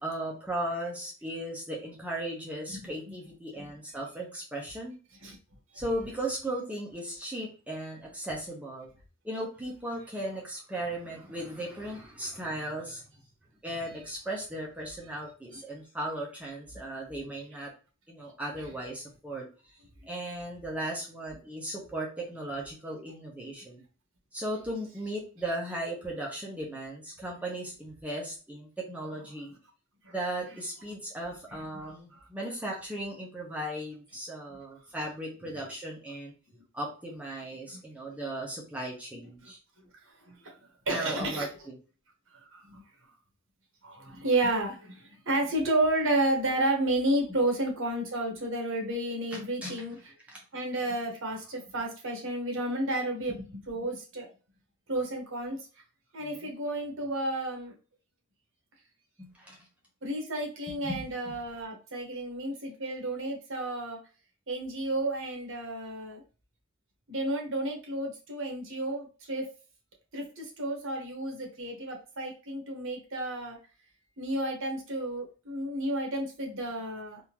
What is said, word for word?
Uh, prose is that encourages creativity and self-expression. So because clothing is cheap and accessible, you know, people can experiment with different styles and express their personalities and follow trends uh, they may not, you know, otherwise afford. And the last one is support technological innovation. So to meet the high production demands, companies invest in technology that speeds up um, manufacturing, improvises uh, fabric production, and optimize, you know, the supply chain. How about you? Yeah, as you told, uh, there are many pros and cons also. There will be in everything, and uh, fast fast fashion environment there will be a pros to- pros and cons. And if we go into um, recycling and uh, upcycling, means it will donate uh, N G O and uh, they don't donate clothes to N G O thrift thrift stores or use the creative upcycling to make the new items to new items with the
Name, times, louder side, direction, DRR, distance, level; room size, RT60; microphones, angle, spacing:
voice 1, 0.0-5.0 5.7-8.9 9.2-13.0 13.6-17.7 18.1-19.5 20.1-23.8 24.3-29.5 30.1-36.3 36.7-39.6 40.9-41.7 49.3-49.8 50.3-50.4 56.3-56.5 59.2-59.6 60.8-61.3, right 1 dB, 5° right, -3 dB, 0.7 m, -37 dB
voice 2, 40.9-41.5 42.4-42.8 43.8-50.0 50.5-54.3 54.9-55.6 56.1-57.7 60.0-64.0 64.5-66.2 67.1-69.5 70.1-73.6 74.2-77.2, right 1 dB, 65° right, 1 dB, 1.1 m, -31 dB
3.6 x 2.5 x 2.9 m, 0.36 s
head